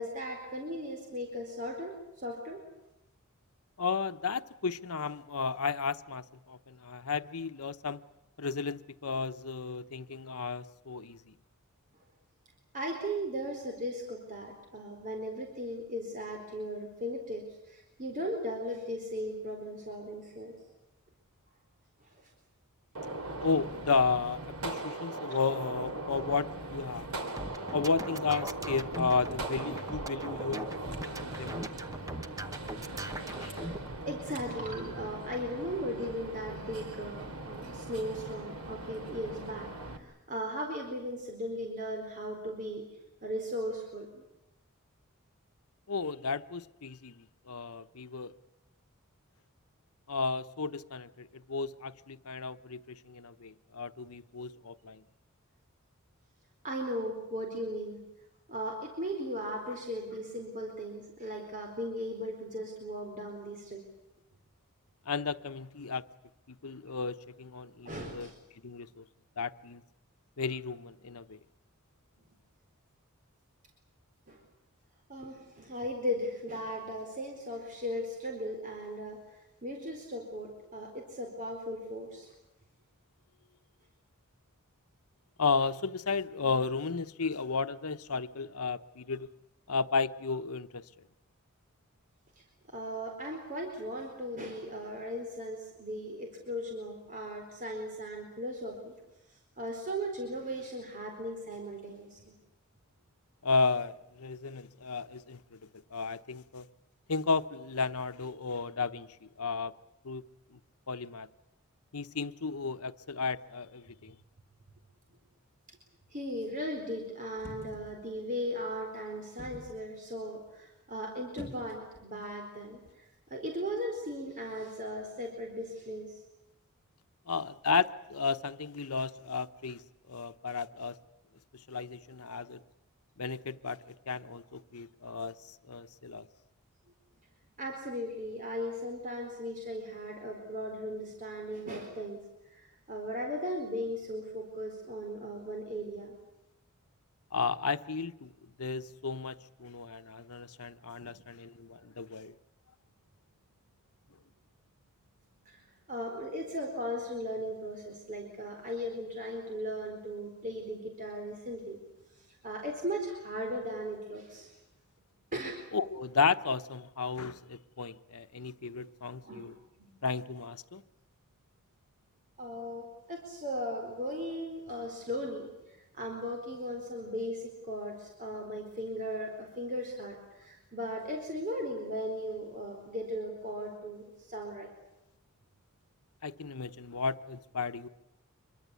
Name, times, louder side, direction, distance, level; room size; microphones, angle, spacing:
voice 1, 0.0-2.6 12.7-20.6 22.0-22.1 33.3-33.7 34.1-42.8 43.2-44.2 56.6-58.0 58.5-63.8 67.8-68.4 74.3-74.4 75.1-82.3 92.7-98.9 99.3-102.3 116.1-126.1 137.6-142.2 142.5-146.1 151.0-151.2 155.4-161.8 162.1-164.6 165.3-165.6 169.2-169.5 169.8-169.9 172.4-175.5 175.9-184.7, equal, 35° right, 4.3 m, -37 dB
voice 2, 3.8-8.0 8.4-11.3 23.4-27.1 27.7-31.9 33.0-33.6 45.9-48.3 50.1-55.0 65.1-66.0 66.5-68.3 68.6-69.0 69.4-69.8 70.4-71.4 85.4-89.3 89.7-90.9 103.4-105.6 105.9-106.7 107.1-109.7 110.0-110.2 110.5-110.6 110.9-111.3 111.9-114.2 127.3-129.8 130.1-131.0 131.7-132.6 133.2-136.3 147.3-152.3 165.7-169.6 170.0-170.8 186.2-187.9, left 4 dB, 85° left, 1.0 m, -33 dB
Gunshot gunfire, 22.9-40.0, right 2 dB, 90° right, 3.0 m, -40 dB
sound 1, 27.3-34.0, right 1 dB, 15° right, 0.9 m, -41 dB
sound 2, 117.3-118.0 119.4-119.8 121.4-122.0 122.3-122.4, left 1 dB, 10° left, 4.5 m, -45 dB
26.0 x 23.0 x 8.4 m
head